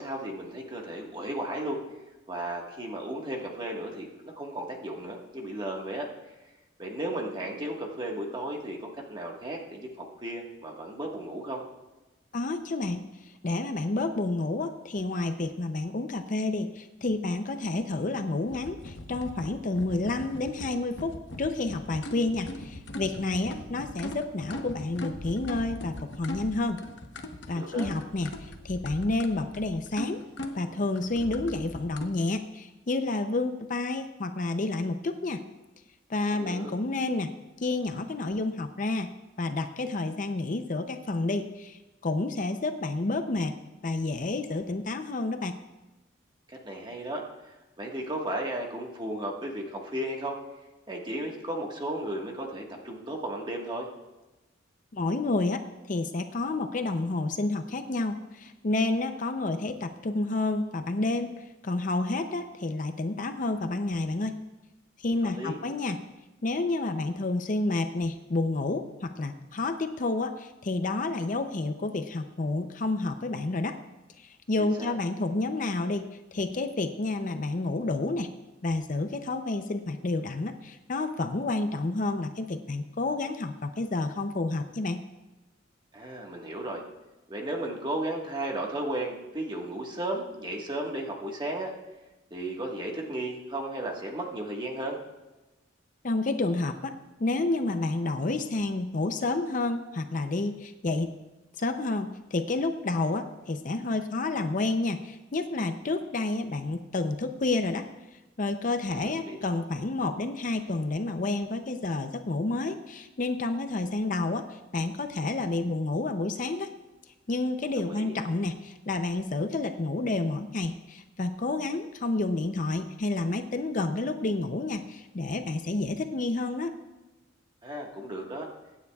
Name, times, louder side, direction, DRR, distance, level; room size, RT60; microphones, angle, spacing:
voice 1, 0.0-1.8 2.3-6.3 6.8-11.6 27.5-27.9 36.3-36.7 46.5-50.4 50.9-53.9 65.2-65.6 74.6-74.9 85.9-86.8 87.3-91.7 92.3-95.0 108.9-109.4 117.8-118.1 127.6-128.5, right 1 dB, 25° right, 0 dB, 1.5 m, -35 dB
voice 2, 12.3-26.8 27.5-30.2 30.5-35.4 36.1-37.3 37.6-39.1 39.4-43.5 43.8-45.6 54.9-55.6 55.9-64.3 65.0-66.0 66.4-73.7 74.2-78.3 78.6-85.0 96.0-96.9 97.2-101.1 101.6-116.7 117.3-126.8, left 2 dB, 45° left, 7 dB, 0.6 m, -30 dB
sound 1, 18.5-32.1, left 1 dB, 65° left, 1.0 m, -40 dB
24.0 x 9.4 x 2.4 m, 1.1 s
head